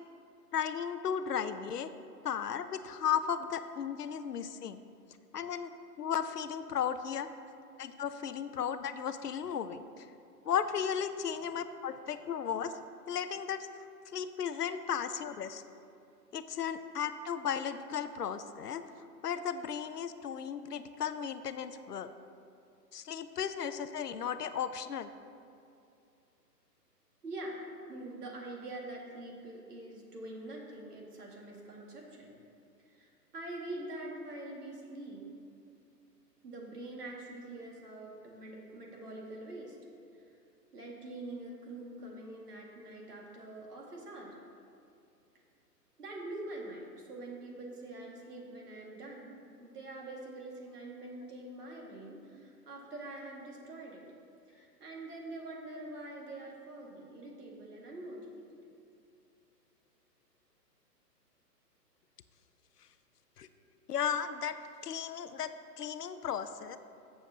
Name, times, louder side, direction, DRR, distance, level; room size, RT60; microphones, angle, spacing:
voice 1, 0.5-1.9 2.2-4.8 5.3-5.7 6.0-7.3 7.8-10.1 10.5-12.7 13.1-13.7 14.1-15.6 16.3-18.8 19.2-22.1 22.9-25.1 63.4-63.5 63.9-64.5 64.8-65.5 65.8-66.8, left 8 dB, 70° left, 11 dB, 0.6 m, -35 dB
voice 2, 27.2-27.6 27.9-32.3 33.0-35.2 36.4-39.8 40.7-44.3 46.0-54.0 54.5-58.4, right 2 dB, 65° right, -1 dB, 2.1 m, -45 dB
14.0 x 7.0 x 2.8 m, 2.6 s
figure-of-eight pair, 135°, 49 cm